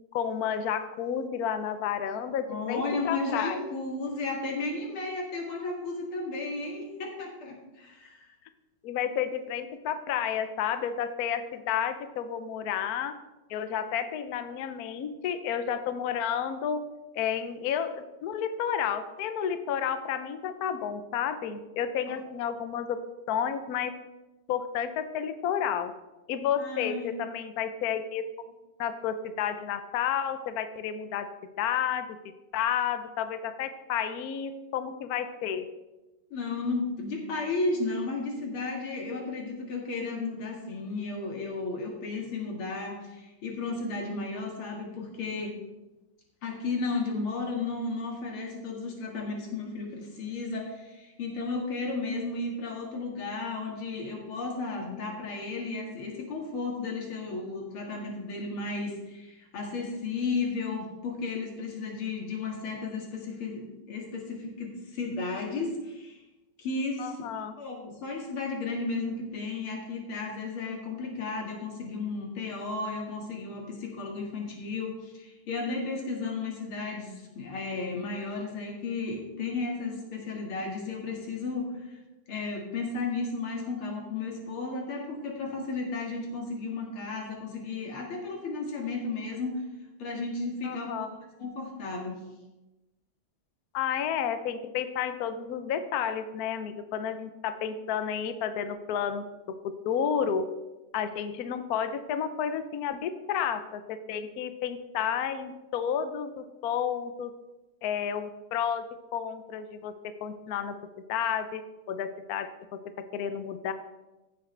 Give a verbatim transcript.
com uma jacuzzi lá na varanda, de frente Olha, para uma praia. jacuzzi, até me animei a ter uma jacuzzi também, hein? E vai ser de frente para praia, sabe? Eu já sei a cidade que eu vou morar, eu já até tenho na minha mente, eu já estou morando em, eu, no litoral. Se no litoral, para mim já tá bom, sabe? Eu tenho, assim, algumas opções, mas importante é ser litoral. E você, você Ah, também vai ser aí mesmo na sua cidade natal? Você vai querer mudar de cidade, de estado, talvez até de país? Como que vai ser? não, não- de país não, mas de cidade eu acredito que eu queira mudar sim. Eu, eu, eu penso em mudar, ir para uma cidade maior, sabe? Porque aqui na onde eu moro não, não oferece todos os tratamentos que meu filho precisa. Então eu quero mesmo ir para outro lugar onde eu possa dar para ele esse, esse conforto deles ter o tratamento dele mais acessível, porque eles precisam de, de umas certas especifi- especificidades que só, Aham. só em cidade grande mesmo que tem, e aqui às vezes é complicado. Eu consegui um T O, eu consegui uma psicóloga infantil, e andei pesquisando umas cidades é, maiores aí que tem essas especialidades, e eu preciso é, pensar nisso mais com calma com meu esposo, até porque para facilitar a gente conseguir uma casa, conseguir, até pelo financiamento mesmo, para a gente ficar um pouco Aham. mais confortável. Ah, é, tem que pensar em todos os detalhes, né, amiga? Quando a gente está pensando aí, fazendo planos para o futuro, a gente não pode ser uma coisa assim abstrata. Você tem que pensar em todos os pontos, é, os prós e contras de você continuar na sua cidade ou da cidade que você está querendo mudar.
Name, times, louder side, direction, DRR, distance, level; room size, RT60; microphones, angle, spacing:
voice 1, 0.1-3.7 8.8-13.2 13.5-16.8 17.1-23.0 23.3-23.9 24.5-25.9 26.3-28.2 28.8-31.3 31.6-32.1 32.5-35.7 67.0-67.5 90.6-91.1 93.7-99.2 99.6-100.5 100.9-107.3 107.8-108.9 109.1-109.9 110.2-110.7 111.1-111.6 111.9-112.5 113.1-113.7, left 8 dB, 65° left, 10 dB, 0.9 m, -31 dB
voice 2, 2.5-8.3 22.1-22.2 26.6-27.1 36.3-45.6 46.4-66.2 66.6-82.0 82.3-89.6 90.0-91.1 91.4-92.2, left 3 dB, 85° left, 0 dB, 2.8 m, -34 dB
15.5 x 7.5 x 3.3 m, 1.1 s
omnidirectional pair, 2.3 m